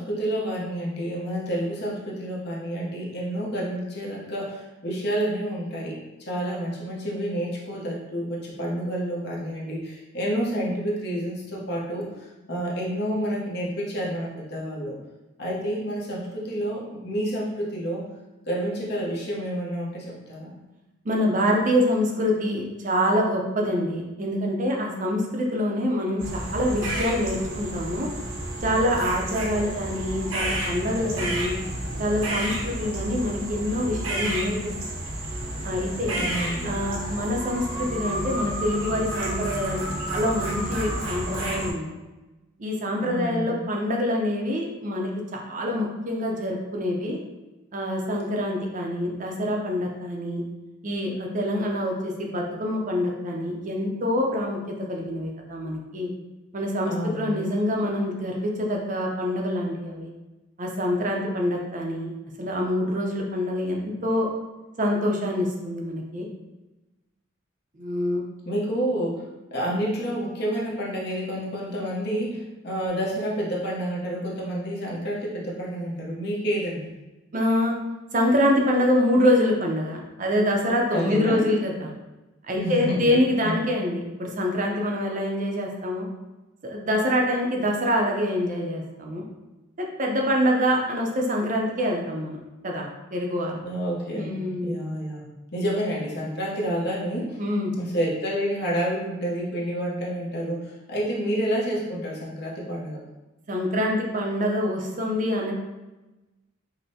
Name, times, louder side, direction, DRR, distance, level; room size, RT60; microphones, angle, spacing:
voice 1, 0.0-12.1 12.5-15.0 15.4-18.0 18.5-20.5 36.1-36.8 43.0-43.6 56.9-57.5 68.4-69.2 69.5-76.9 80.9-81.5 82.5-83.0 83.4-83.6 93.6-94.4 94.6-95.2 95.5-97.4 97.8-103.0, equal, 55° left, -4 dB, 0.9 m, -29 dB
voice 2, 21.0-28.1 28.6-31.6 32.0-34.6 34.9-35.0 35.6-36.2 36.6-39.8 40.1-41.9 42.6-47.2 47.7-50.4 50.8-54.6 54.9-56.1 56.5-60.1 60.6-62.1 62.4-64.3 64.8-66.3 67.8-68.2 77.3-77.8 78.1-81.9 82.4-86.1 86.6-89.2 89.8-92.4 92.6-93.6 94.1-94.8 97.4-97.7 103.5-105.5, left 1 dB, 40° right, 0 dB, 0.5 m, -25 dB
sound 1, 26.2-41.7, right 1 dB, 85° right, 0.8 m, -31 dB
5.3 x 2.1 x 2.7 m, 1.1 s
head